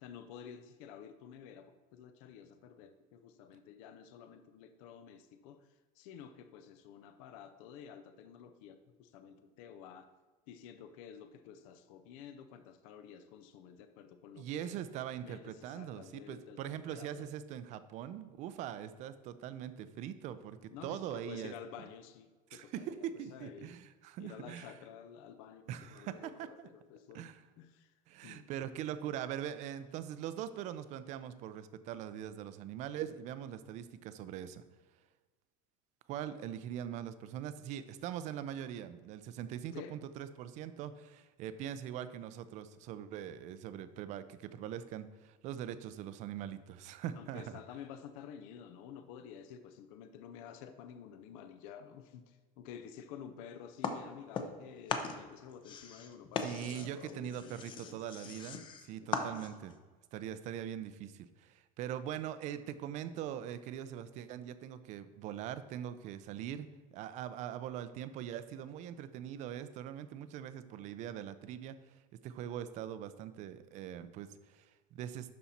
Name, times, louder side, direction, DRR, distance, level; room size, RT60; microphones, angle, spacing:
voice 1, 0.0-5.6 6.0-10.1 10.5-14.8 15.2-17.3 20.7-23.7 24.2-25.6 25.9-27.3 27.6-27.9 28.2-28.5 39.7-39.9 47.2-58.0 59.2-59.3, left 8 dB, 70° left, 9 dB, 0.6 m, -51 dB
voice 2, 14.3-21.5 22.5-24.7 25.7-26.7 27.1-27.4 28.1-34.6 36.1-47.6 56.4-59.7 60.1-71.8 72.2-75.3, right 10 dB, 40° right, 13 dB, 0.5 m, -42 dB
sound 1, 53.8-54.6 54.9-59.7, left 5 dB, 25° left, 0.6 m, -39 dB
11.5 x 4.2 x 4.2 m, 1.3 s
cardioid pair, 160°, 18 cm